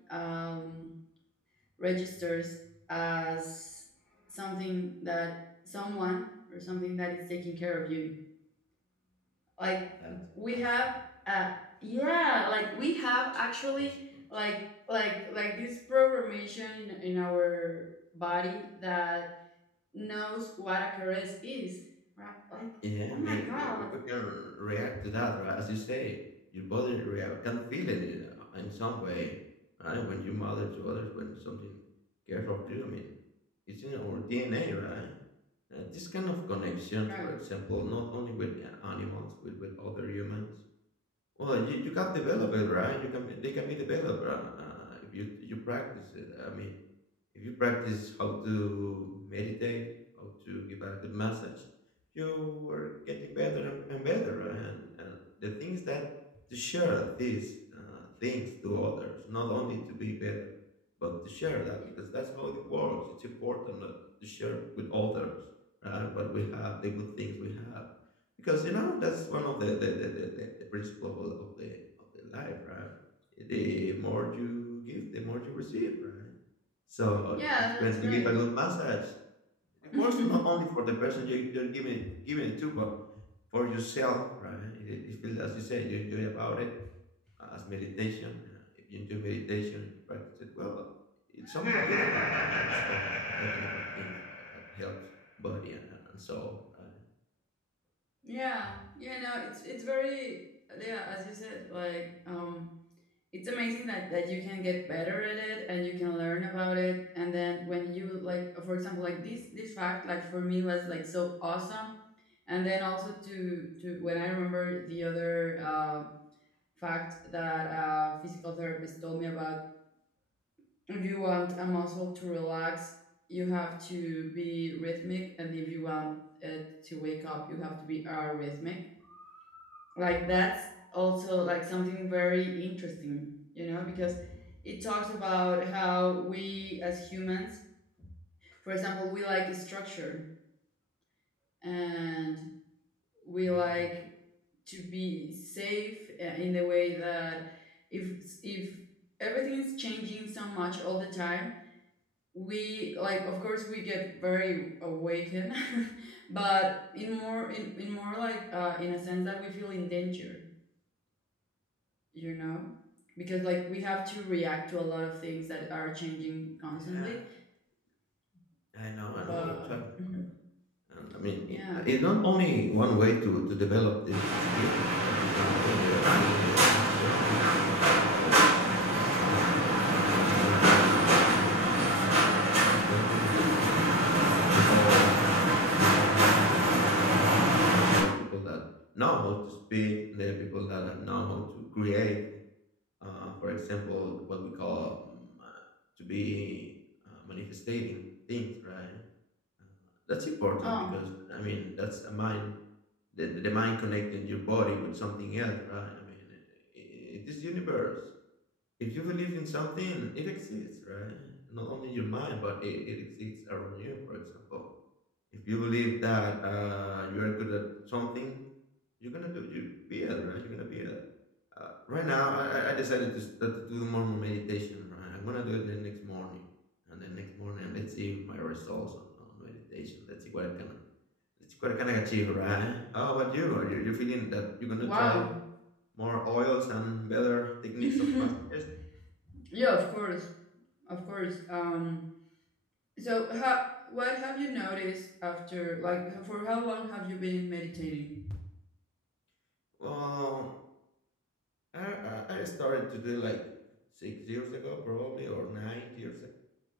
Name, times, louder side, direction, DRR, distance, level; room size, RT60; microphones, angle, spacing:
voice 1, 0.1-0.9 1.8-2.5 2.9-3.8 4.3-5.4 5.6-8.2 9.6-11.0 11.3-11.6 11.8-14.0 14.3-17.8 18.1-19.3 19.9-21.7 22.2-22.7 23.1-23.9 37.1-37.3 61.8-61.9 77.4-78.3 79.9-80.4 98.2-100.4 100.7-102.6 103.3-111.9 112.5-116.1 116.8-119.6 120.9-122.9 123.3-128.8 129.1-137.5 138.0-138.1 138.4-140.3 141.6-142.5 143.2-144.0 144.7-148.8 149.2-151.5 152.3-160.4 162.1-162.7 163.2-167.4 169.1-170.2 171.5-171.9 200.6-200.9 234.8-235.3 237.8-238.3 239.3-240.3 240.8-242.0 243.0-248.2, left 1 dB, 5° left, -5 dB, 0.8 m, -34 dB
voice 2, 22.8-26.2 26.5-29.3 29.8-31.8 32.3-33.1 33.7-35.2 35.7-40.5 41.4-46.8 47.3-49.8 50.2-51.5 52.1-56.0 56.5-60.5 61.0-63.9 64.2-65.3 65.8-67.8 68.4-71.8 72.1-72.9 73.4-76.3 76.9-77.4 77.8-79.1 79.8-82.9 83.5-86.7 87.4-88.6 88.9-90.2 90.5-90.8 91.3-93.0 93.4-94.1 94.5-94.9 95.4-96.9 143.7-143.8 166.7-167.2 168.7-169.9 170.9-178.7 179.2-179.4 180.1-181.9 182.9-183.8 184.5-188.6 188.9-192.2 193.0-195.6 196.0-196.7 197.0-198.0 198.3-199.0 200.1-202.5 203.2-206.4 206.7-208.0 208.8-214.2 214.5-214.6 215.5-218.4 219.0-221.0 221.6-226.4 226.9-228.9 229.4-230.8 231.6-235.2 236.0-237.9 238.2-238.6 249.8-250.5 251.7-253.4 254.0-256.3, left 1 dB, 60° left, 1 dB, 0.7 m, -34 dB
Laughter, 91.5-94.7, left 1 dB, 30° left, 1.0 m, -32 dB
sound 1, 174.1-188.0, right 1 dB, 30° right, 0.9 m, -25 dB
6.5 x 2.3 x 3.2 m, 0.81 s
head